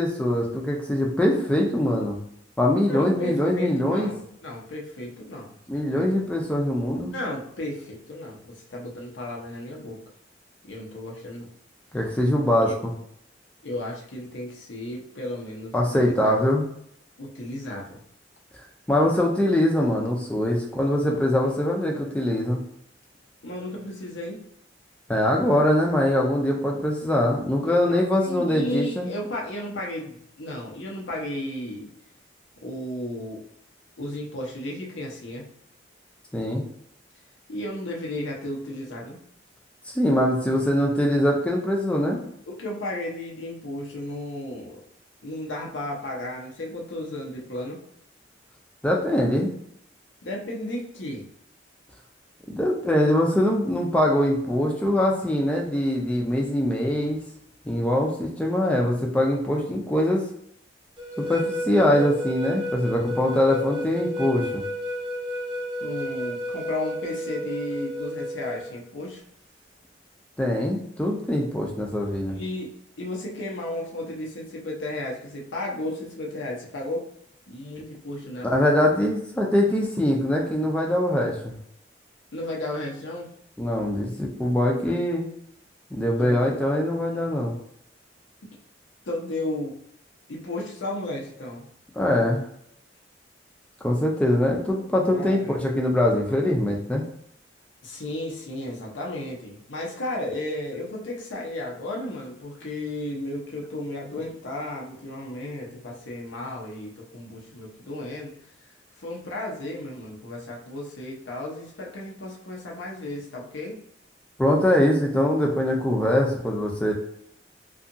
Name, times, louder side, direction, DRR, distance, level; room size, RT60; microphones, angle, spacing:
voice 1, 0.0-2.2 2.6-4.1 5.7-7.1 11.9-12.9 15.7-16.6 18.9-22.6 25.1-29.1 36.3-36.6 39.9-42.2 48.8-49.5 52.5-57.2 57.7-60.2 61.2-64.6 70.4-72.4 78.4-81.5 83.6-85.3 85.9-87.5 92.0-92.4 93.8-97.0 114.4-116.9, left 1 dB, 5° left, -1 dB, 0.4 m, -23 dB
voice 2, 2.9-5.5 5.9-6.1 7.1-10.0 10.6-11.5 12.4-12.8 13.6-16.4 17.2-18.0 23.4-24.4 27.7-31.9 32.6-33.5 34.0-35.5 37.5-39.2 42.5-44.8 45.2-47.8 50.2-51.2 65.8-69.2 72.3-77.1 77.5-78.5 82.3-83.3 84.9-85.0 86.2-86.4 89.1-89.7 90.3-91.7 95.1-95.9 97.8-108.3 109.0-113.8, left 1 dB, 90° left, -2 dB, 0.8 m, -34 dB
sound 1, 61.0-68.8, left 1 dB, 25° right, 0.7 m, -32 dB
2.7 x 2.4 x 2.6 m, 0.69 s
head